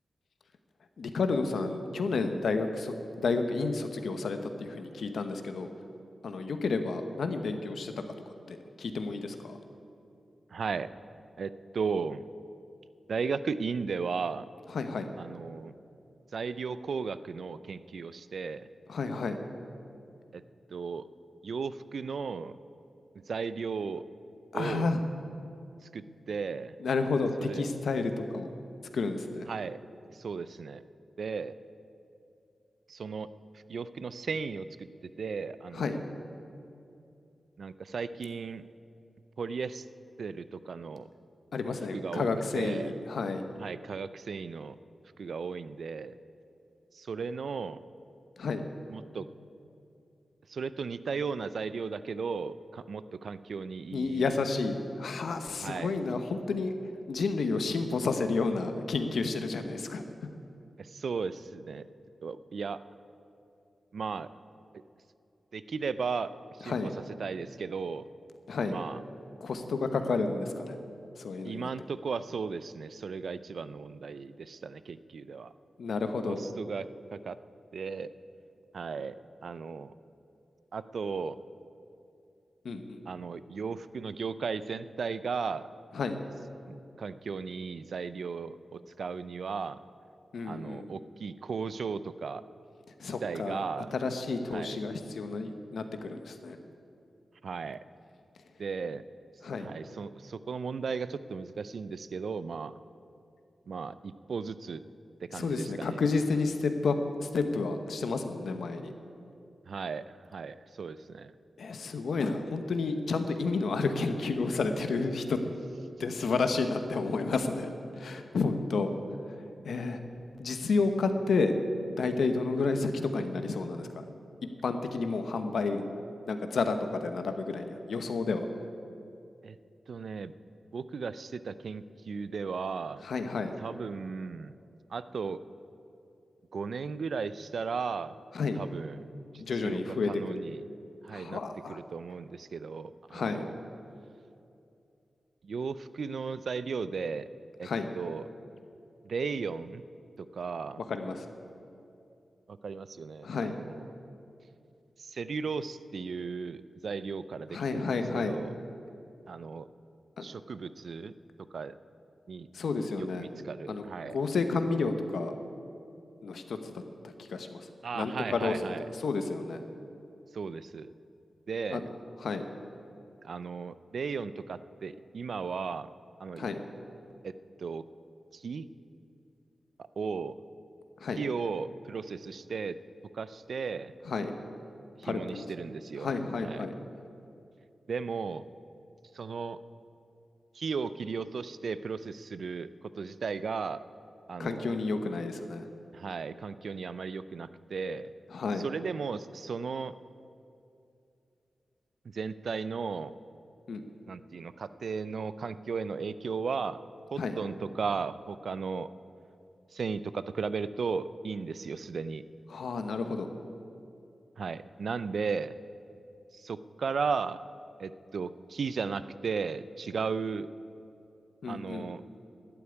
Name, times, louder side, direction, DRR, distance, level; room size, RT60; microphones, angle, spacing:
voice 1, 1.0-5.7 6.2-7.9 8.5-9.6 14.7-15.1 18.9-19.4 24.5-25.0 26.8-28.5 28.9-29.5 35.7-36.0 41.5-43.4 48.4-48.6 53.9-56.7 57.1-60.0 66.6-66.9 68.5-68.8 69.4-70.8 71.2-71.7 75.8-76.4 82.6-83.0 85.9-86.2 90.3-90.8 93.0-93.6 93.9-96.6 99.4-99.7 105.3-108.9 111.6-115.4 116.0-118.9 119.6-120.0 120.4-121.5 122.0-124.0 124.6-125.8 126.3-128.5 133.0-133.5 138.3-138.6 139.4-140.1 141.1-141.8 143.1-143.5 147.6-147.9 150.9-151.3 153.2-153.6 157.5-158.4 160.2-160.3 162.5-163.3 163.7-165.3 166.2-166.6 167.2-167.7 167.9-168.6 169.0-169.6 171.7-171.8 172.2-172.4 176.4-176.6 181.0-181.2 184.1-184.3 185.0-185.5 186.0-186.7 194.4-195.7 198.3-198.7 203.7-203.8 207.2-207.4 212.5-213.3 221.4-221.9, left 4 dB, 90° left, 7 dB, 1.0 m, -31 dB
voice 2, 10.5-10.9 11.4-12.2 13.1-14.5 15.2-15.7 16.3-18.7 20.3-20.4 20.7-21.1 21.4-22.5 23.3-24.0 24.5-24.9 25.9-26.8 27.4-27.6 29.5-29.8 30.1-30.8 31.2-31.5 32.9-33.3 33.7-36.1 37.6-38.6 39.4-39.9 40.2-41.1 41.9-42.3 42.5-42.9 43.6-44.8 45.2-46.2 46.9-47.8 48.9-49.2 50.5-54.4 55.6-56.0 60.8-61.9 62.2-62.8 63.9-64.3 65.5-66.3 66.6-66.8 67.2-68.0 68.7-69.0 71.4-75.5 76.3-76.9 77.1-77.4 77.7-78.1 78.7-79.2 79.4-79.9 80.7-81.4 83.1-85.7 86.7-89.8 90.4-92.4 93.0-93.9 94.5-94.8 97.4-97.8 98.6-99.0 99.6-102.7 103.7-104.8 105.3-106.0 109.7-111.3 129.4-129.6 129.9-130.3 130.7-133.0 133.6-134.6 134.9-135.4 136.5-138.1 138.6-139.0 139.3-139.8 140.1-140.6 141.0-141.4 141.7-143.6 145.4-147.3 147.6-147.7 147.9-148.2 149.0-149.8 150.2-150.8 152.5-153.9 155.0-158.6 159.3-159.7 160.2-161.1 161.5-161.7 162.3-162.5 163.0-164.2 167.8-168.8 170.3-170.9 171.5-171.8 173.2-175.9 176.2-176.5 177.2-177.3 177.6-177.8 178.3-178.7 180.0-180.3 181.1-182.8 183.1-183.9 185.0-186.2 186.4-186.6 187.9-188.4 189.1-189.6 190.5-192.7 193.0-193.8 194.3-194.8 195.9-198.1 198.5-200.0 202.0-203.1 204.1-206.8 207.1-208.9 209.7-212.2 214.4-215.6 216.3-217.4 217.8-220.5 221.5-222.0, right 5 dB, 75° right, 15 dB, 0.4 m, -35 dB
11.5 x 8.6 x 9.7 m, 2.6 s
cardioid pair, 75°, 0 cm